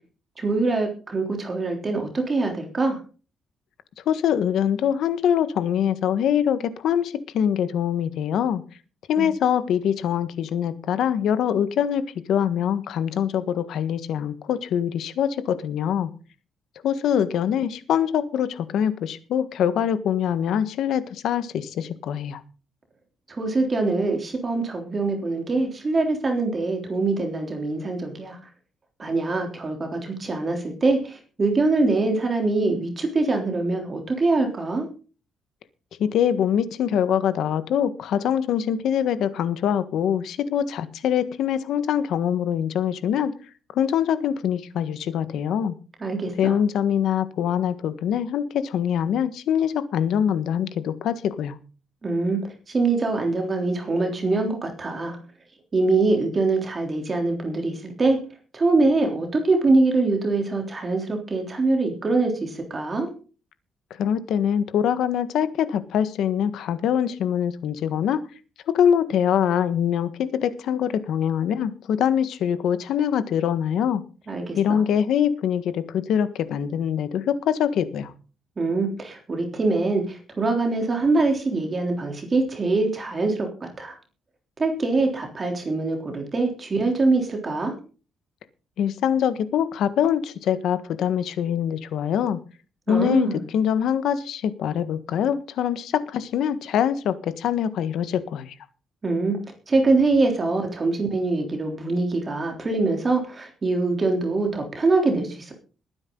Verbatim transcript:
조율할 그리고 저열할 땐 어떻게 해야 될까? 소수 의견도 한 줄로 정리해서 회의록에 포함시키는 게 도움이 돼요. 음. 팀에서 미리 정한 기준에 따라 여러 의견을 비교하면 감정적으로 갈리지 않고 조율이 쉬워지거든요. 소수 의견을 시범적으로 적용해 보시고 결과를 공유하면 신뢰도 쌓을 수 있으실 거예요. 소수견을 시범 적용해 보는 게 신뢰를 쌓는 데 도움이 된다는 점이 인상적이야. 만약 결과가 좋지 않았을 때 의견을 낸 사람이 위축되지 않으려면 어떻게 해야 할까? 기대에 못 미친 결과가 나와도 과정 중심 피드백을 강조하고 시도 자체를 팀의 성장 경험으로 인정해주면 긍정적인 분위기가 유지가 돼요. 알겠어. 배운 점이나 보완할 부분을 함께 정리하면 심리적 안정감도 함께 높아지고요. 음, 심리적 안정감이 정말 중요한 것 같아. 이미 의견을 잘 내지 않은 분들이 있을 때 처음에 어떻게 분위기를 유도해서 자연스럽게 참여를 이끌어낼 수 있을까? 그럴 때는 돌아가며 짧게 답할 수 있는 가벼운 질문을 던지거나 소규모 대화와 익명 피드백 창구를 병행하면 부담이 줄고 참여가 늘어나요. 이런 알겠어. 게 회의 분위기를 부드럽게 만드는 데도 효과적이고요. 음, 우리 팀엔 돌아가면서 한 마디씩 얘기하는 방식이 제일 자연스러울 것 같아. 짧게 답할 질문을 고를 때 주의할 점이 있을까? 일상적이고 가벼운 주제가 부담을 줄이는데 좋아요. 오늘 아, 느낀 점 한 가지씩 말해볼까요? 처럼 시작하시면 자연스럽게 참여가 이뤄질 거예요. 음, 최근 회의에서 점심 메뉴 얘기로 분위기가 풀리면서 이 의견도 더 편하게 낼 수 있어.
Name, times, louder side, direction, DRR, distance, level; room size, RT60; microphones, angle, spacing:
voice 1, 0.4-3.0 9.2-9.3 23.3-28.4 29.0-34.9 46.0-46.6 52.0-52.4 52.7-55.2 55.7-58.2 58.5-63.1 74.3-74.8 78.6-83.9 84.6-87.7 92.9-93.5 99.0-99.4 99.7-105.5, right 3 dB, 25° right, 3 dB, 3.5 m, -23 dB
voice 2, 4.0-8.6 9.1-16.1 16.8-22.4 36.0-43.3 43.7-45.7 46.4-51.6 64.0-68.2 68.7-74.0 74.6-78.1 88.8-92.4 92.9-98.5, left 9 dB, 75° left, 12 dB, 1.6 m, -24 dB
21.0 x 9.9 x 4.0 m, 0.36 s
cardioid pair, 140°, 0 cm